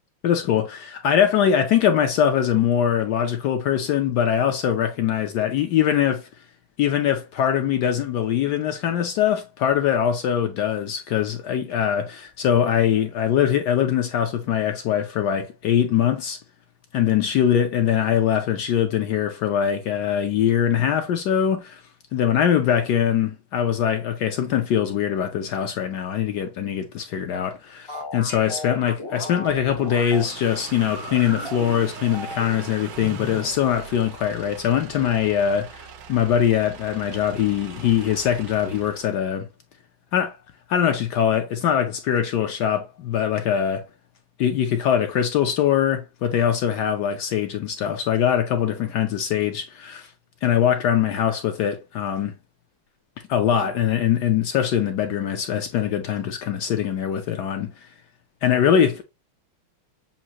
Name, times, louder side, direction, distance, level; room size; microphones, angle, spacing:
voice 1, 0.2-6.3 6.8-16.4 16.9-21.8 22.1-39.5 40.1-40.4 40.7-43.9 44.4-50.1 50.4-52.3 53.3-57.7 58.4-59.0, left 9 dB, 70° left, 1.0 m, -22 dB
sound 1, 27.9-30.2 30.7-32.6 32.9-33.5, left 2 dB, 40° left, 0.3 m, -35 dB
sound 2, 29.8-39.1, right 7 dB, 65° right, 0.9 m, -41 dB
7.2 x 2.5 x 2.8 m
omnidirectional pair, 2.2 m